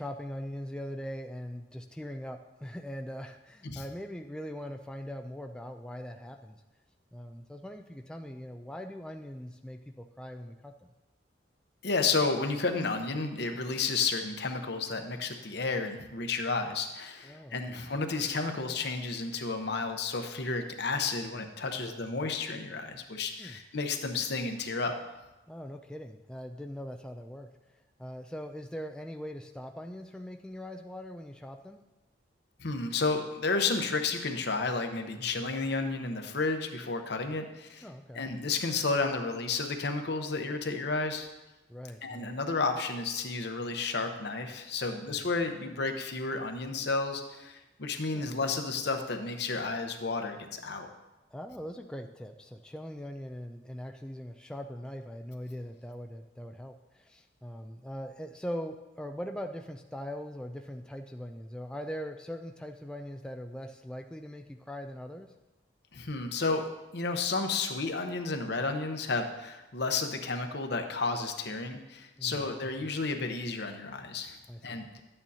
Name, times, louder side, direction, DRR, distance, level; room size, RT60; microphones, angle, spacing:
voice 1, 0.0-6.6 7.1-10.9 17.2-17.8 23.4-23.6 25.5-27.5 28.0-31.8 35.2-35.3 37.8-38.2 41.7-42.3 45.0-45.2 48.1-48.3 51.3-65.3 72.2-72.5 74.5-75.0, equal, 5° left, 4 dB, 0.3 m, -41 dB
voice 2, 11.8-24.9 32.6-37.9 38.1-41.3 42.0-50.9 65.9-74.4 74.6-74.9, left 3 dB, 65° left, 5 dB, 0.9 m, -32 dB
12.0 x 8.8 x 2.8 m, 1.0 s
head